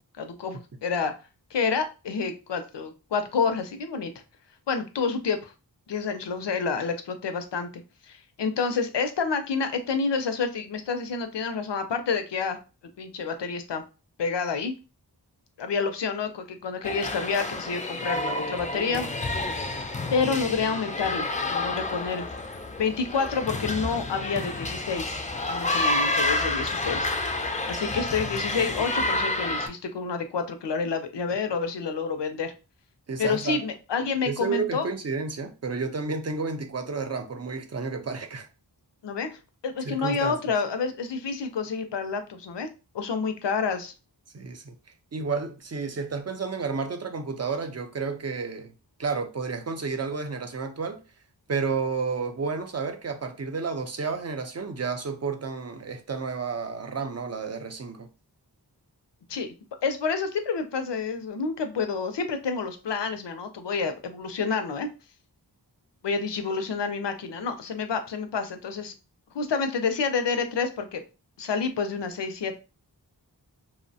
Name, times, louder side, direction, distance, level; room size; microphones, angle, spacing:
voice 1, 0.2-1.1 1.5-4.1 4.7-5.5 5.9-7.7 8.1-12.6 13.0-13.8 14.2-14.7 15.6-19.1 20.1-22.5 22.8-27.2 27.7-32.5 33.2-34.9 39.0-39.3 39.6-42.7 42.9-43.9 59.3-59.5 59.8-64.9 66.0-68.9 69.3-71.0 71.4-72.6, left 5 dB, 85° left, 0.5 m, -29 dB
sound 1, 16.8-29.7, left 2 dB, 20° left, 0.3 m, -29 dB
voice 2, 33.1-33.6 34.3-38.5 39.8-40.4 44.3-44.7 45.1-48.7 49.0-51.0 51.5-58.1, right 4 dB, 40° right, 0.5 m, -31 dB
2.6 x 2.1 x 2.6 m
wide cardioid pair, 55°, 41 cm